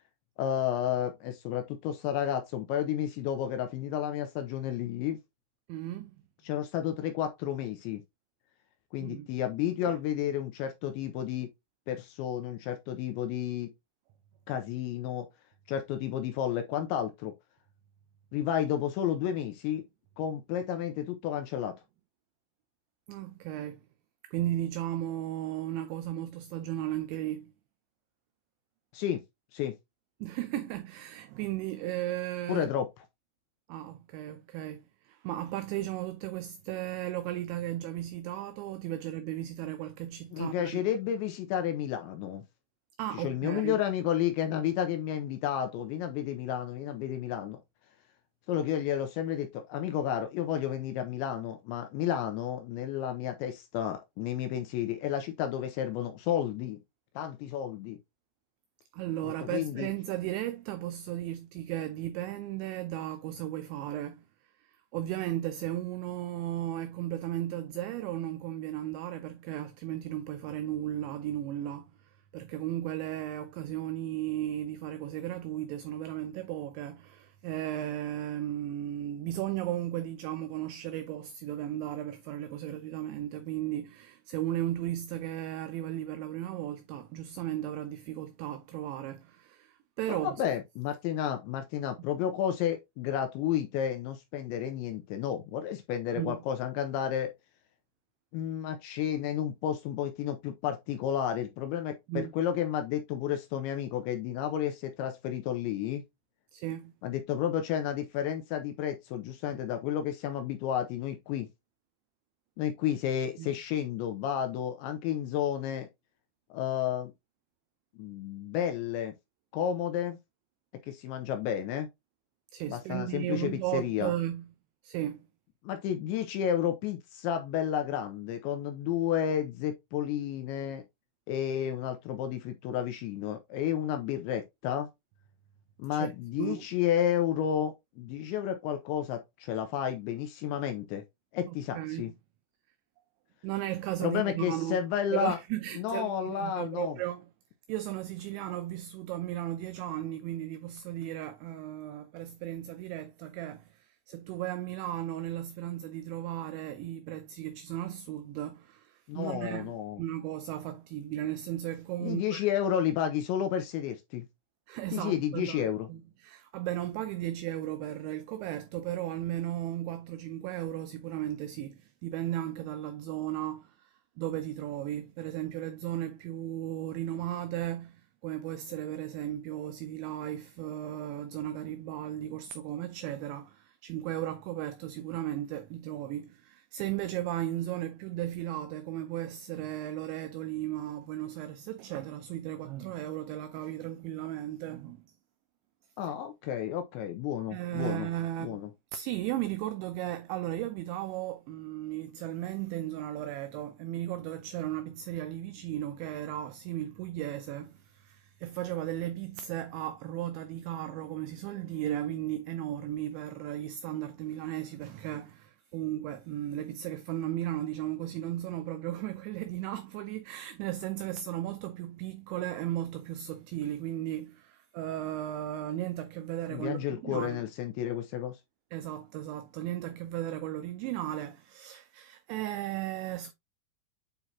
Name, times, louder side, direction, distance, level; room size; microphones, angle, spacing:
voice 1, 0.4-5.2 6.4-8.0 8.9-11.5 11.9-13.7 14.5-15.3 15.7-17.3 18.3-19.8 20.2-21.7 28.9-29.2 29.5-29.7 32.5-32.9 40.3-42.4 43.1-47.6 48.5-56.8 57.2-58.0 59.2-59.9 90.1-97.3 98.3-106.0 107.0-111.5 112.6-115.9 116.5-117.1 118.0-119.1 119.5-120.2 120.9-121.9 122.7-124.1 125.6-130.8 131.3-134.9 135.8-141.0 141.3-142.1 144.0-145.4 145.8-147.0 159.1-160.0 162.0-164.3 164.9-165.9 196.0-198.1 198.4-198.7 226.5-228.4, left 10 dB, 80° left, 2.8 m, -31 dB
voice 2, 5.7-6.2 9.0-9.3 9.8-10.0 23.1-23.8 24.2-27.5 30.2-32.7 33.7-40.8 43.0-43.8 58.9-64.2 64.6-90.4 96.1-96.4 102.1-102.3 106.5-106.9 113.4-113.5 122.5-124.5 124.8-125.3 135.9-136.1 136.4-136.7 141.5-142.1 143.4-144.8 145.1-147.3 147.7-162.5 164.7-195.0 196.0-196.1 197.5-198.6 198.9-227.4 228.7-233.3, right 13 dB, 90° right, 2.6 m, -35 dB
9.1 x 3.9 x 2.8 m
omnidirectional pair, 5.8 m